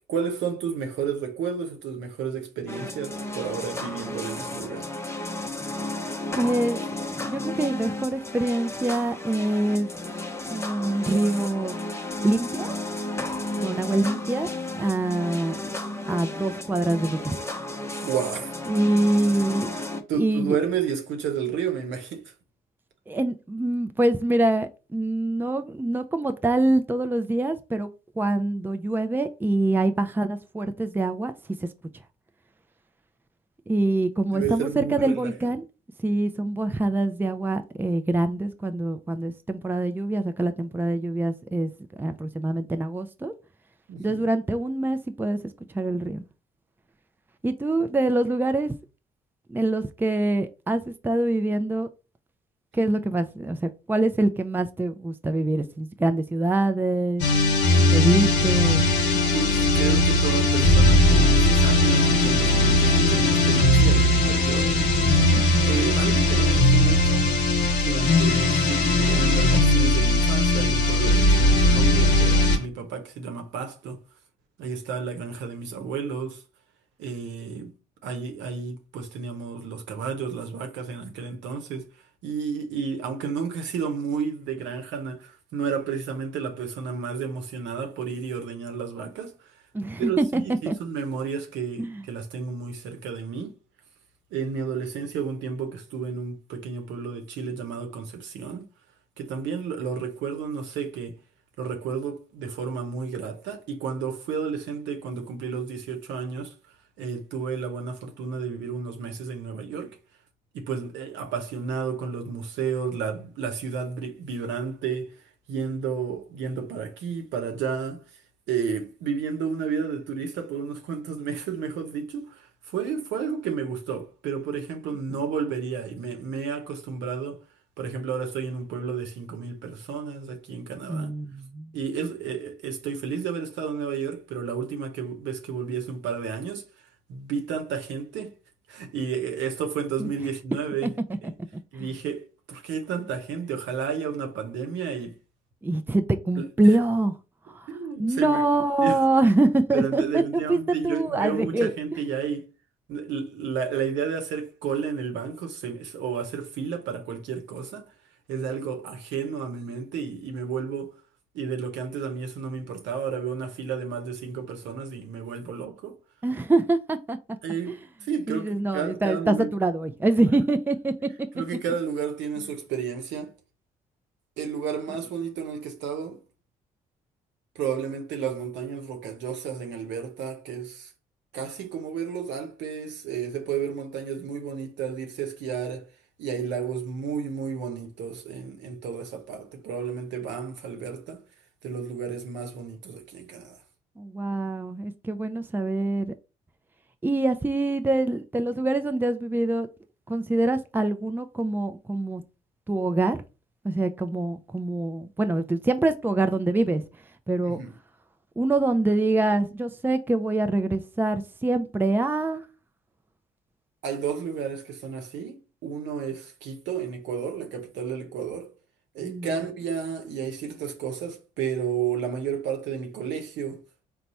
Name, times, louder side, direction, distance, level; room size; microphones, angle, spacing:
voice 1, 0.1-4.9 18.0-18.6 20.1-22.3 34.3-35.5 43.9-44.2 59.3-64.9 65.7-67.3 67.8-74.0 74.6-76.4 77.0-77.7 78.0-81.8 82.2-89.3 90.0-93.5 94.3-98.6 99.2-101.1 101.6-106.5 107.0-110.0 110.5-115.1 115.5-118.0 118.5-127.4 127.8-131.1 131.7-136.6 137.1-138.3 138.7-140.9 141.7-145.1 146.4-146.5 147.7-148.4 148.8-149.0 149.7-152.4 152.9-157.8 158.3-160.9 161.3-166.0 167.4-167.8 168.0-169.5 171.3-173.3 174.4-176.2 177.5-180.9 181.3-185.9 186.2-191.2 191.6-193.6 207.5-207.7 213.8-218.5 218.9-223.6, right 6 dB, 70° right, 0.9 m, -31 dB
sound 1, 2.7-20.0, left 2 dB, 15° left, 0.8 m, -33 dB
voice 2, 6.3-6.8 7.1-9.9 10.5-11.8 12.2-12.7 13.2-13.3 13.6-14.5 14.8-15.6 16.1-17.3 18.7-19.7 20.1-20.6 23.1-27.9 28.2-31.3 31.6-31.7 33.7-35.6 36.0-41.7 42.0-43.3 44.0-45.4 45.7-46.2 47.4-48.7 49.5-51.9 52.7-57.3 57.9-58.9 65.4-65.7 89.7-90.7 91.8-92.0 130.9-131.7 140.0-140.1 140.8-140.9 141.8-141.9 145.6-147.1 147.5-147.7 148.0-151.7 166.2-167.2 168.3-171.1 194.0-196.1 197.0-199.7 200.1-202.2 202.7-203.2 203.6-206.8 207.3-207.6 208.4-212.4 219.0-219.3, right 2 dB, 10° right, 0.5 m, -25 dB
sound 2, 57.2-72.6, left 1 dB, 70° left, 0.7 m, -19 dB
3.9 x 2.3 x 4.2 m
hypercardioid pair, 50°, 20 cm